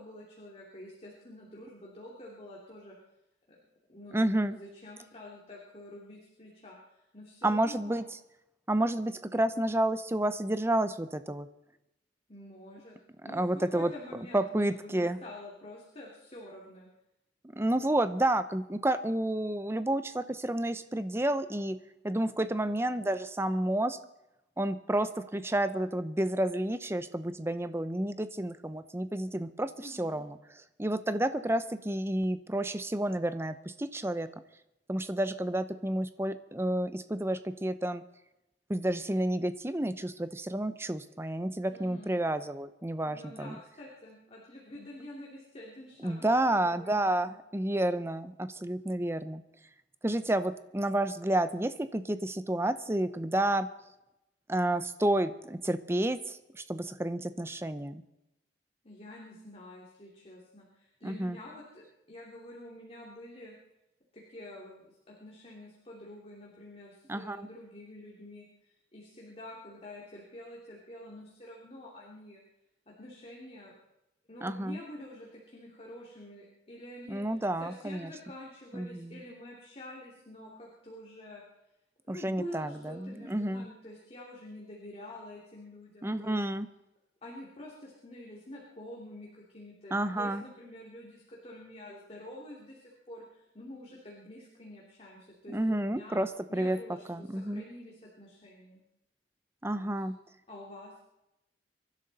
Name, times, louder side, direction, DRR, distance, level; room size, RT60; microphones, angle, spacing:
voice 1, 0.0-2.9 3.5-3.6 3.9-8.1 12.3-13.0 13.2-16.9 29.8-30.2 41.7-42.2 43.0-47.4 58.8-63.5 64.1-72.4 72.9-73.8 74.3-81.4 82.0-86.4 87.2-96.2 96.5-98.8 99.8-100.0 100.5-101.0, left 1 dB, 35° left, -3 dB, 2.8 m, -48 dB
voice 2, 4.1-4.6 7.4-8.0 8.7-11.5 13.3-15.2 17.5-21.8 22.0-24.0 24.6-30.4 30.8-34.3 34.9-38.0 38.7-43.6 46.0-49.4 50.0-53.7 54.5-58.0 61.0-61.4 67.1-67.5 74.4-74.8 77.1-78.1 78.7-79.2 82.1-83.7 86.0-86.7 89.9-90.4 95.5-96.8 97.1-97.6 99.6-100.2, right 1 dB, 15° right, 12 dB, 0.7 m, -30 dB
25.0 x 11.5 x 4.2 m, 0.90 s
head